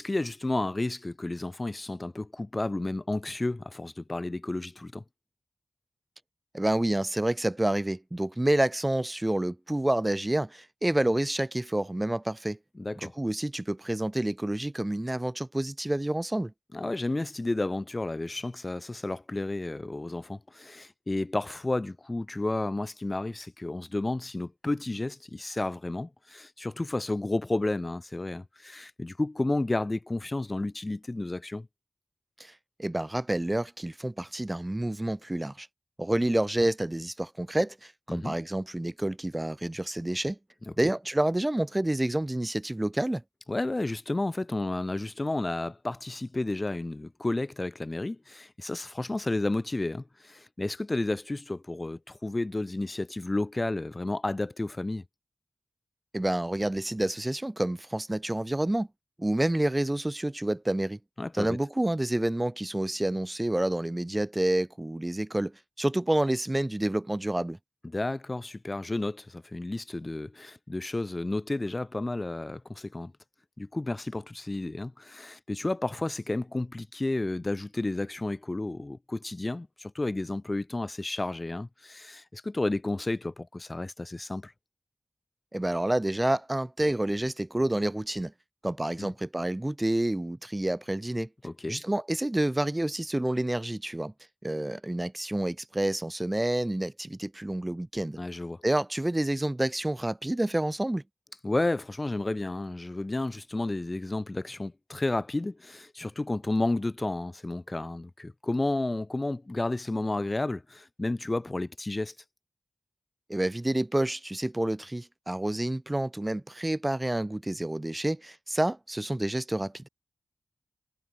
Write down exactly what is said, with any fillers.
Est-ce qu'il y a justement un risque que les enfants ils se sentent un peu coupables ou même anxieux à force de parler d'écologie tout le temps? Eh ben oui, hein, c'est vrai que ça peut arriver. Donc mets l'accent sur le pouvoir d'agir et valorise chaque effort, même imparfait. Du D'accord. coup aussi, tu peux présenter l'écologie comme une aventure positive à vivre ensemble. Ah ouais, j'aime bien cette idée d'aventure là, mais je sens que ça ça, ça leur plairait, heu, aux enfants et parfois du coup, tu vois, moi ce qui m'arrive, c'est qu'on se demande si nos petits gestes, ils servent vraiment, surtout face aux gros problèmes, hein, c'est vrai, hein. Mais du coup, comment garder confiance dans l'utilité de nos actions? Eh ben rappelle-leur qu'ils font partie d'un mouvement plus large. Relie leurs gestes à des histoires concrètes, comme Mmh. par exemple une école qui va réduire ses déchets. OK. D'ailleurs, tu leur as déjà montré des exemples d'initiatives locales? Ouais, ouais, justement, en fait, on en a justement on a participé déjà à une collecte avec la mairie et ça, c franchement, ça les a motivés, hein. Mais est-ce que tu as des astuces, toi, pour, heu, trouver d'autres initiatives locales, heu, vraiment adaptées aux familles? Eh ben regarde les sites d'associations comme France Nature Environnement, ou même les réseaux sociaux, tu vois, de ta mairie. Ouais, pas T'en as bête. beaucoup, hein, des événements qui sont aussi annoncés voilà, dans les médiathèques ou les écoles, surtout pendant les semaines du développement durable. D'accord, super, je note. Ça fait une liste de de choses, notées déjà pas mal, heu, conséquente. Du coup, merci pour toutes ces idées, hein. Mais tu vois, parfois, c'est quand même compliqué, heu, d'ajouter des actions écolo au quotidien, surtout avec des emplois du temps assez chargés, hein. Est-ce que tu aurais des conseils, toi, pour que ça reste assez simple? Et ben alors là, déjà, intègre les gestes écolos dans les routines, comme par Mmh. exemple préparer le goûter ou trier après le dîner. OK. Justement, essaye de varier aussi selon l'énergie, tu vois. Euh, une action express en semaine, une activité plus longue le week-end. Ouais, je vois. D'ailleurs, tu veux des exemples d'actions rapides à faire ensemble? Ouais, franchement, j'aimerais bien, hein. Je veux bien justement des exemples d'actions très rapides, surtout quand on manque de temps, hein, c'est mon cas, hein. Donc, heu, comment comment garder ces moments agréables, même, tu vois, pour les petits gestes? Et ben vider les poches, tu sais, pour le tri, arroser une plante ou même préparer un goûter zéro déchet, ça, ce sont des gestes rapides.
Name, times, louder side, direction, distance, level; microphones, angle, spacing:
voice 1, 0.0-5.0 12.8-13.1 16.7-31.7 38.1-38.3 40.7-40.8 43.5-55.0 61.2-61.6 67.8-73.1 73.6-84.5 89.0-89.1 91.4-91.8 98.2-98.6 101.4-112.1, left 2 dB, 30° left, 1.4 m, -32 dB
voice 2, 6.5-12.6 13.0-16.5 32.4-32.5 32.8-35.7 36.0-40.4 40.8-43.2 56.1-58.9 59.2-61.0 61.3-67.6 85.5-88.3 88.6-91.3 91.7-94.1 94.4-98.2 98.6-101.0 113.3-119.8, right 1 dB, 20° right, 1.2 m, -28 dB
wide cardioid pair, 80°, 0 cm